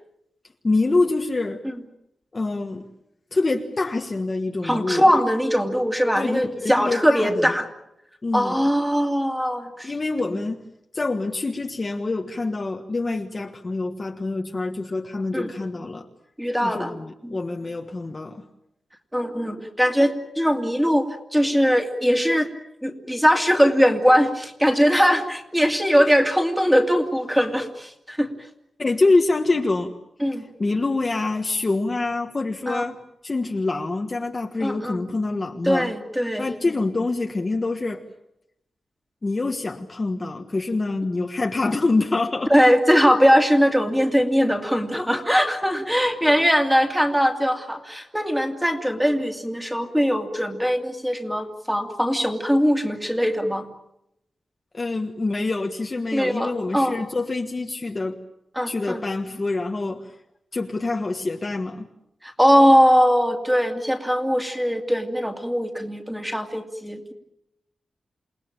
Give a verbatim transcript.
麋鹿就是嗯嗯、呃、特别大型的一种好壮的那种鹿是吧？那个脚特别大、嗯、哦。因为我们在我们去之前，我有看到另外一家朋友发朋友圈，就说他们就看到了、嗯、遇到了，我们, 我们没有碰到。嗯嗯，感觉这种麋鹿就是也是比较适合远观，感觉它也是有点冲动的动物可能。对，就是像这种嗯麋鹿呀、熊啊，或者说甚至狼，加拿大不是有可能碰到狼吗？嗯嗯、对对。那这种东西肯定都是你又想碰到，可是呢你又害怕碰到。对，最好不要是那种面对面的碰到，远远的看到就好。那你们在准备旅行的时候会有准备那些什么防防熊喷雾什么之类的吗？嗯，没有，其实没有，因为我们是坐飞机去的、哦、去的班夫、嗯嗯、然后就不太好携带嘛。哦，对，那些喷雾是对那种喷雾肯定不能上飞机。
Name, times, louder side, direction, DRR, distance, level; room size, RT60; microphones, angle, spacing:
voice 1, 0.6-1.6 2.3-2.8 3.3-5.1 6.2-7.5 8.2-8.6 9.8-10.6 10.9-16.0 16.6-18.4 28.8-29.9 30.6-33.0 33.2-35.9 36.4-38.0 39.2-42.5 54.7-58.2 58.6-60.1 60.5-61.9, left 3 dB, 25° left, 3 dB, 1.4 m, -25 dB
voice 2, 4.6-7.7 8.3-9.9 15.3-15.5 16.4-16.9 17.2-17.4 19.1-22.5 22.8-28.3 30.2-30.4 32.7-32.8 34.6-35.0 35.7-36.5 42.5-53.6 56.1-56.9 58.6-59.0 62.2-67.1, equal, 5° right, 4 dB, 2.5 m, -21 dB
28.5 x 19.0 x 8.9 m, 0.83 s
wide cardioid pair, 165°, 0 cm